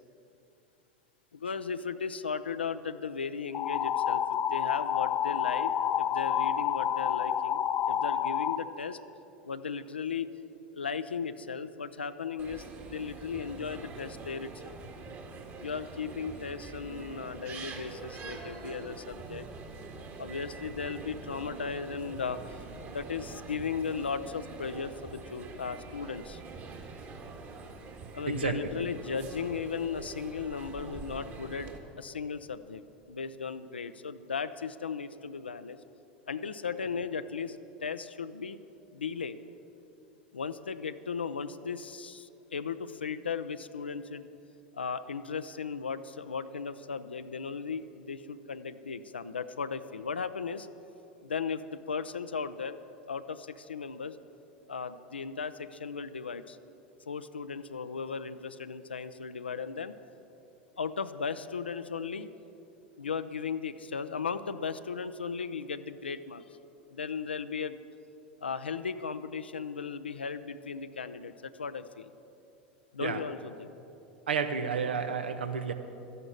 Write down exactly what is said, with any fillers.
Because if it is sorted out at the very young age itself, if they have what they like, if they're reading what they're liking, if they're giving the test, what they're literally liking itself, what's happening is they literally enjoy the test there itself. You are keeping tests on uh, daily basis like every other subject. Obviously, they'll be traumatized, and uh, that is giving a lots of pressure for the chil- uh, students. I mean, they're Exactly. literally judging even a single number who's not good at a single subject based on grade. So that system needs to be vanished. Until certain age, at least tests should be delayed. Once they get to know, once this able to filter which students should uh, interest in what's what kind of subject, then only they should conduct the exam. That's what I feel. What happen is, then if the persons out there, out of sixty members, uh, the entire section will divide. Four students or whoever interested in science will divide, and then out of best students only you are giving the extras. Amongst the best students only will get the great marks. Then there'll be a, a healthy competition will be held between the candidates. That's what I feel. Don't you Yeah, also think? I agree. I, I, I I completely agree.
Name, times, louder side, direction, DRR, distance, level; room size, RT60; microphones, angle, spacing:
voice 1, 1.3-7.6 7.9-9.0 9.4-10.3 10.7-14.8 15.6-19.5 20.2-22.4 22.9-26.4 28.1-31.7 32.0-32.8 33.1-35.8 36.3-38.6 38.9-39.4 40.3-44.3 44.7-50.7 51.2-52.8 53.1-54.2 54.7-56.6 57.1-59.9 60.8-62.3 63.0-66.4 66.9-67.8 68.4-72.1 72.9-73.7, left 5 dB, 90° left, 11 dB, 0.5 m, -36 dB
sound 1, 3.5-8.6, left 9 dB, 35° left, 0.5 m, -29 dB
sound 2, 12.4-31.8, right 4 dB, 35° right, 1.9 m, -45 dB
voice 2, 28.3-28.6 73.0-73.2 74.3-75.7, right 6 dB, 80° right, 8 dB, 0.9 m, -31 dB
13.0 x 11.0 x 6.3 m, 2.8 s
hypercardioid pair, 85°, 6 cm